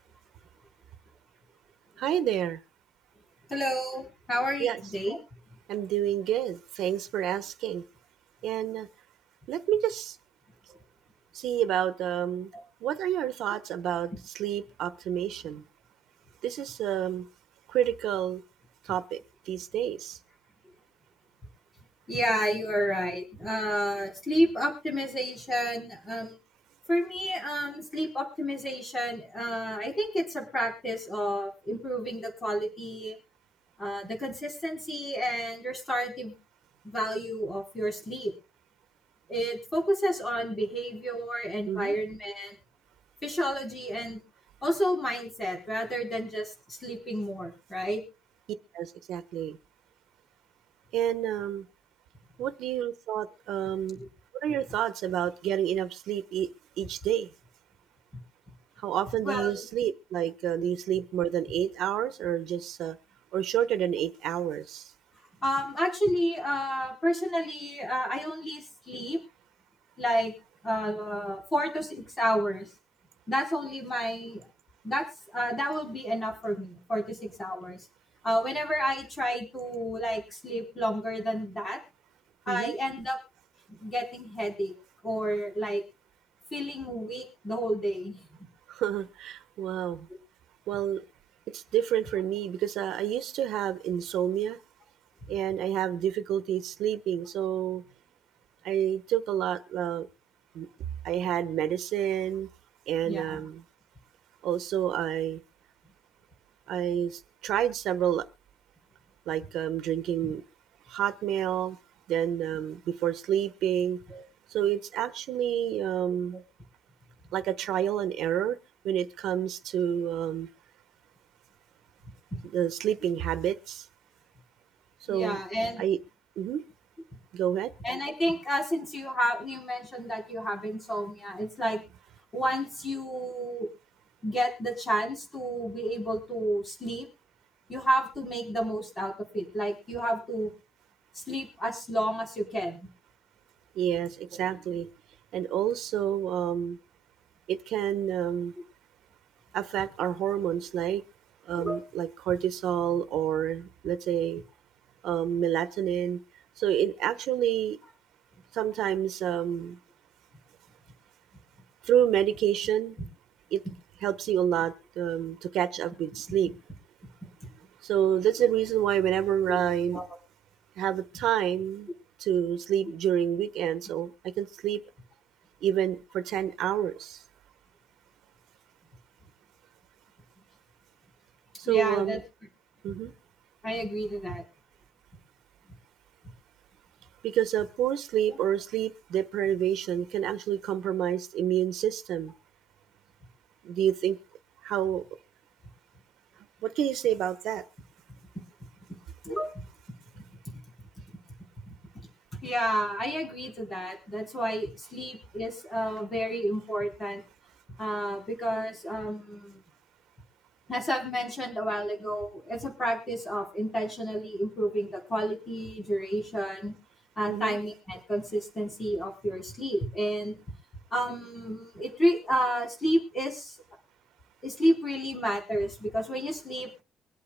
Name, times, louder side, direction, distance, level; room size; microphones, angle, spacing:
voice 1, 2.0-2.6 4.6-4.8 5.7-7.8 8.4-8.9 9.5-10.2 11.3-12.5 12.8-15.6 16.4-17.2 17.7-18.4 18.8-19.2 19.5-20.2 41.7-41.9 48.7-49.6 50.9-51.6 52.4-54.0 54.4-56.5 56.8-57.3 58.8-63.0 63.3-64.9 82.5-82.7 88.7-90.1 90.7-91.0 91.5-94.6 95.3-97.8 98.6-100.1 100.5-100.7 101.0-102.5 102.9-103.6 104.4-105.4 106.7-108.2 109.3-110.4 110.9-111.8 112.1-114.0 114.5-116.4 117.3-118.6 118.8-120.5 122.5-123.9 125.1-125.4 125.8-126.0 126.4-126.6 127.3-127.7 143.7-144.9 145.3-146.8 147.5-148.5 149.5-151.0 151.5-154.4 155.0-156.2 156.6-157.8 158.5-159.8 161.8-163.0 163.5-163.6 164.0-166.5 167.8-170.0 170.8-171.9 172.2-174.8 175.6-177.2 181.6-182.2 182.8-183.1 187.2-192.3 193.6-194.2 194.6-195.0 196.6-197.6 217.3-217.6, right 10 dB, 75° right, 1.1 m, -28 dB
voice 2, 3.5-5.2 10.7-10.8 22.1-26.4 26.9-33.2 33.8-36.3 36.8-38.3 39.3-42.6 43.2-44.2 44.6-48.0 53.9-54.1 59.2-59.6 65.4-69.2 70.0-70.3 70.6-72.7 73.3-74.4 74.8-75.0 75.3-77.9 78.2-81.8 82.5-83.2 83.7-84.7 85.0-85.8 86.5-88.2 103.0-103.4 114.1-114.2 122.3-122.4 125.1-125.8 127.8-131.8 132.3-133.7 134.2-137.1 137.7-140.5 141.1-142.9 151.6-151.8 169.5-169.6 169.9-170.0 181.6-182.2 183.6-184.4 199.2-199.7 201.7-201.8 202.4-207.2 207.8-209.6 210.7-216.7 217.2-220.4 220.9-223.6 224.4-226.7, equal, 15° left, 4.1 m, -30 dB
24.0 x 8.6 x 2.2 m
cardioid pair, 155°, 0 cm